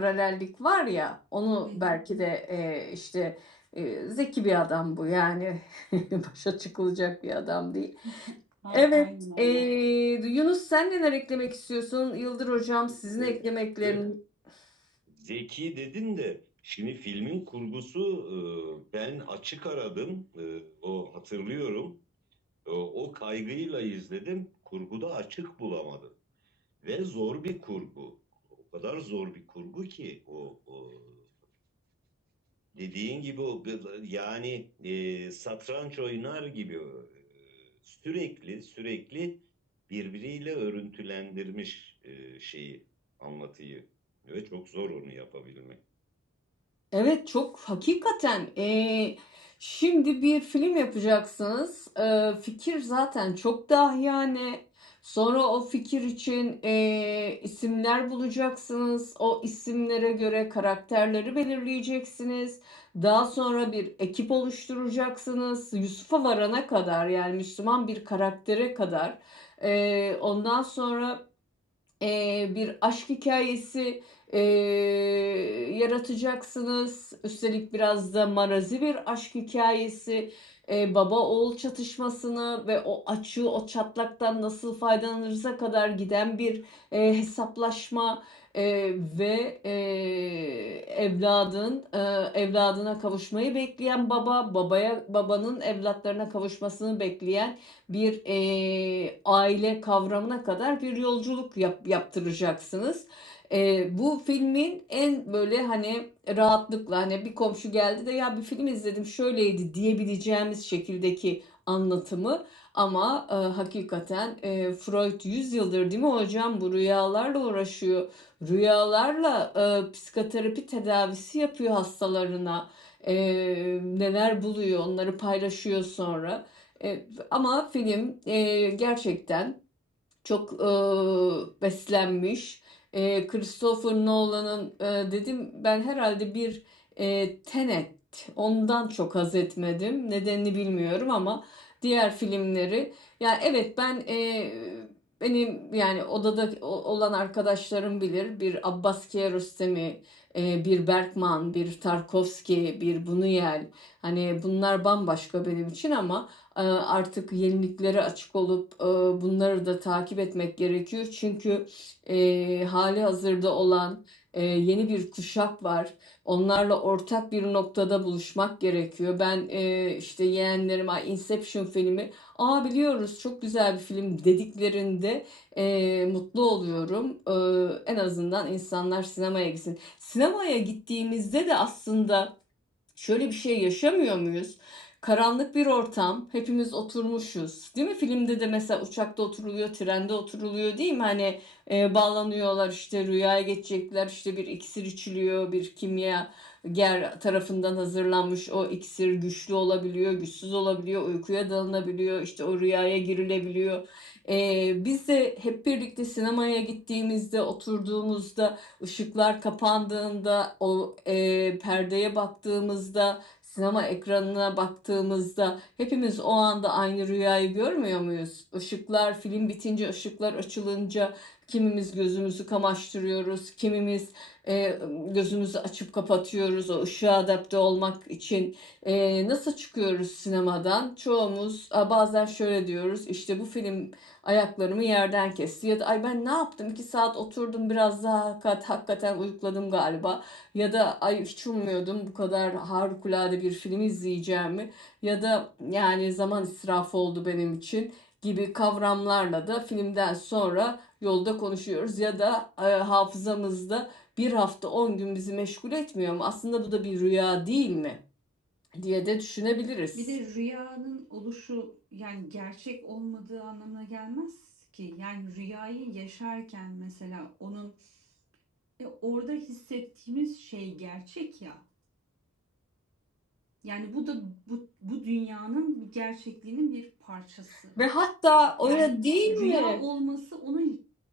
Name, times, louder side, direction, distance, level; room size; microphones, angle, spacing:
voice 1, 0.0-8.3 8.7-9.0 9.4-14.1 46.9-51.7 52.0-71.2 72.0-77.0 77.2-111.4 111.7-129.6 130.2-136.6 137.0-137.9 138.1-144.9 145.2-182.3 183.0-258.0 258.7-259.9 277.8-279.8, left 1 dB, 20° left, 0.5 m, -27 dB
voice 2, 1.6-2.0 8.0-8.4 8.6-9.6 259.9-268.0 268.8-271.6 273.6-277.8 278.6-278.9 279.3-280.8, right 3 dB, 80° right, 0.9 m, -35 dB
voice 3, 15.2-16.4 16.6-21.9 22.7-24.5 24.7-26.1 26.8-28.1 28.7-31.2 32.7-39.3 39.9-42.8 43.2-43.8 44.2-45.8, right 2 dB, 45° right, 0.8 m, -36 dB
10.5 x 3.7 x 3.0 m
head